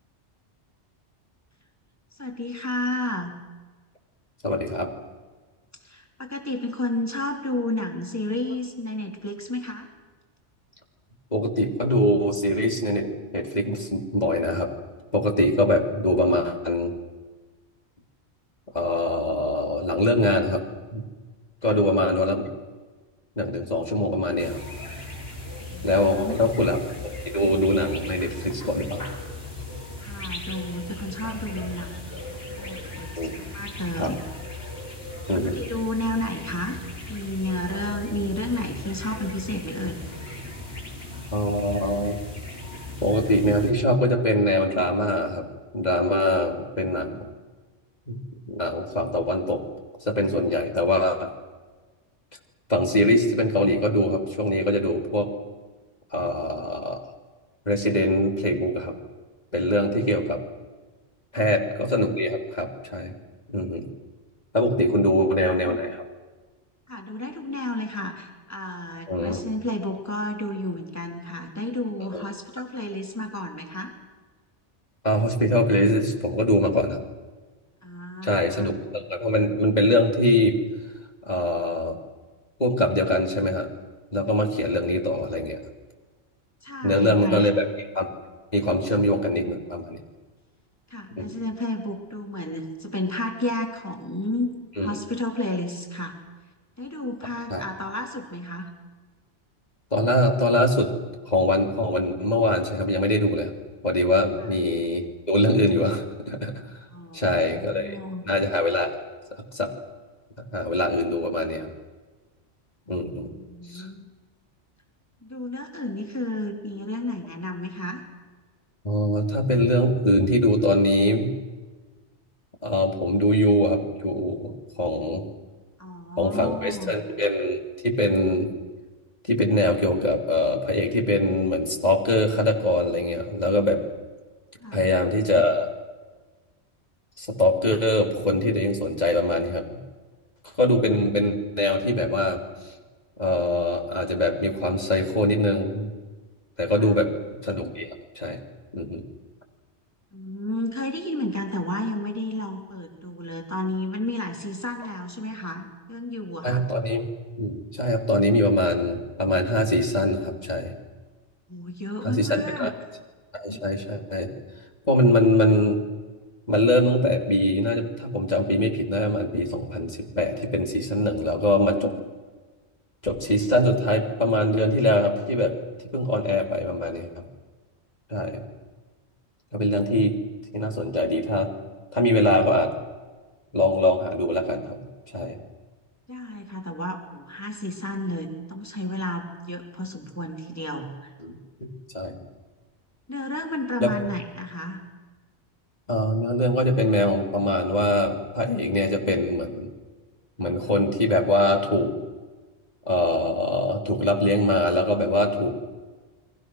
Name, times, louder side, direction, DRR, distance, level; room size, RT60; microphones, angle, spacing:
voice 1, 2.2-3.3 5.8-9.9 21.6-21.8 25.7-26.5 30.0-34.2 35.3-36.8 37.1-40.0 61.3-61.5 66.9-73.9 77.8-78.8 86.6-87.5 90.9-94.5 94.8-96.1 96.8-98.7 104.4-104.5 106.9-108.2 113.3-114.1 115.2-118.0 125.8-126.9 134.6-134.8 146.8-147.0 150.1-156.6 161.5-162.7 186.1-191.1 193.1-194.8, left 1 dB, 15° left, 3 dB, 3.1 m, -31 dB
voice 2, 4.4-4.9 11.3-14.7 15.1-16.9 18.7-20.6 20.9-21.0 21.6-22.5 23.4-24.6 25.8-26.8 27.0-29.0 33.2-33.4 34.0-34.1 35.3-35.5 41.3-42.2 43.0-45.5 45.7-47.3 48.1-49.6 50.0-51.3 52.7-55.3 56.1-57.0 57.6-59.0 59.5-60.4 61.3-63.1 63.5-63.8 64.5-66.0 69.1-69.4 72.1-72.2 75.0-77.0 78.2-80.6 81.3-82.0 82.6-83.7 84.1-85.6 86.8-87.6 87.9-88.1 88.5-90.0 91.2-91.3 94.8-94.9 97.5-97.6 99.9-101.0 101.3-103.5 103.8-106.6 107.1-108.0 108.3-109.0 109.4-109.7 110.5-111.7 112.9-113.3 113.7-113.9 118.8-121.3 122.6-125.3 126.2-127.6 127.8-128.5 129.3-133.8 134.7-135.7 137.2-139.8 140.4-142.7 143.2-145.9 146.6-147.1 147.4-147.9 148.1-148.4 148.7-149.0 156.4-157.0 157.4-160.7 162.0-162.7 163.3-164.3 164.9-165.8 166.5-171.9 173.0-175.5 175.8-177.3 178.1-178.5 179.5-180.2 180.5-181.5 181.9-182.7 183.5-184.8 185.1-185.4 191.2-191.4 191.9-192.2 193.8-193.9 195.9-199.7 200.4-202.0 202.9-205.6, left 1 dB, 40° left, 3 dB, 3.3 m, -23 dB
sound 1, 24.4-43.7, left 2 dB, 60° left, 4.2 m, -37 dB
29.5 x 24.0 x 6.4 m, 1.3 s
omnidirectional pair, 1.1 m